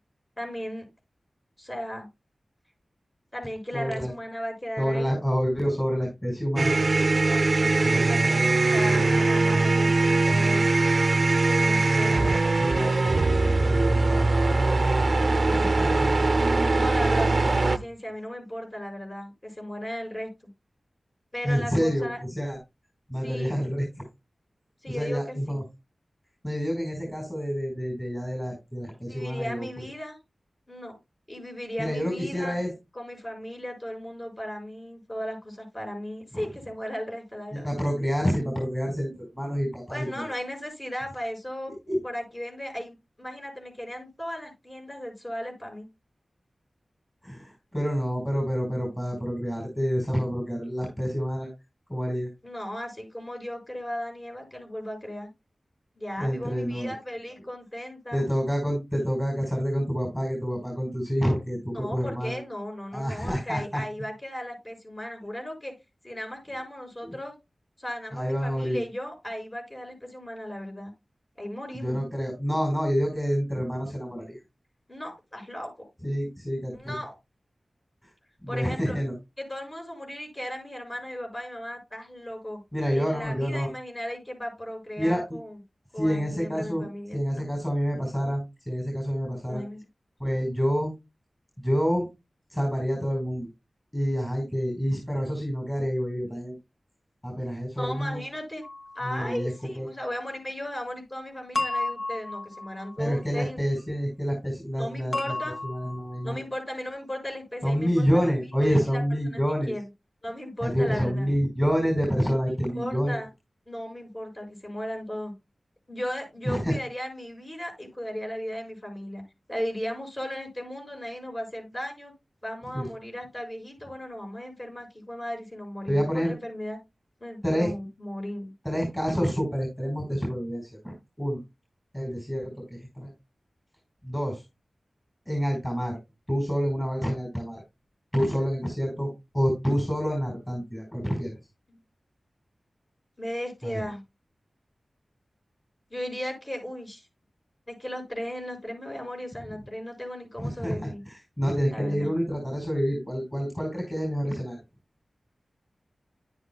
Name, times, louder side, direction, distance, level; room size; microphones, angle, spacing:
voice 1, 0.4-0.8 1.6-2.1 3.3-5.2 7.2-10.8 11.4-12.6 16.7-20.3 21.3-22.2 23.2-23.6 24.8-25.6 29.1-30.2 30.7-30.9 31.3-32.6 32.9-37.7 39.9-41.7 42.0-45.9 52.4-55.3 56.0-58.2 61.7-65.7 66.0-67.3 67.8-70.9 71.4-72.0 74.9-75.9 76.7-77.1 78.5-78.9 79.4-82.6 82.9-85.6 85.9-87.4 89.5-89.8 97.8-98.6 98.9-103.6 104.8-105.6 106.2-108.3 108.9-109.0 109.3-109.4 109.7-109.8 110.2-111.3 112.7-113.3 113.7-115.3 115.9-119.2 119.5-122.1 122.4-126.8 127.2-128.5 141.7-141.8 143.2-144.0 145.9-147.1 147.7-151.0 151.7-152.1, equal, 35° left, 6.4 m, -36 dB
voice 2, 3.7-4.1 4.8-7.0 7.7-8.1 12.6-14.5 15.2-16.9 21.4-22.1 22.4-22.6 23.1-23.8 24.9-25.6 26.4-29.7 31.8-32.7 36.3-36.5 37.5-40.3 41.9-42.0 47.2-51.5 51.9-52.3 56.2-56.9 58.1-62.4 62.9-63.8 67.0-67.1 68.1-68.8 71.7-74.4 76.0-76.9 78.4-79.1 82.7-83.7 85.0-85.2 85.9-89.6 90.2-90.9 91.6-92.0 92.5-93.5 93.9-96.5 97.2-98.2 99.0-99.9 103.0-105.3 105.6-106.4 107.6-109.7 110.6-113.2 116.5-116.8 122.7-122.9 125.9-126.3 127.4-127.7 128.6-131.4 131.9-133.1 134.0-134.4 135.3-136.0 136.3-137.6 138.1-141.3 143.6-143.8 150.4-154.6, equal, 15° left, 4.5 m, -28 dB
sound 1, 6.6-17.8, right 3 dB, 55° right, 0.6 m, -22 dB
A mug tapping a bowl, 98.6-99.1 101.6-103.2 105.1-106.3, left 2 dB, 50° left, 2.0 m, -32 dB
11.0 x 9.7 x 2.3 m
wide cardioid pair, 55°, 0 cm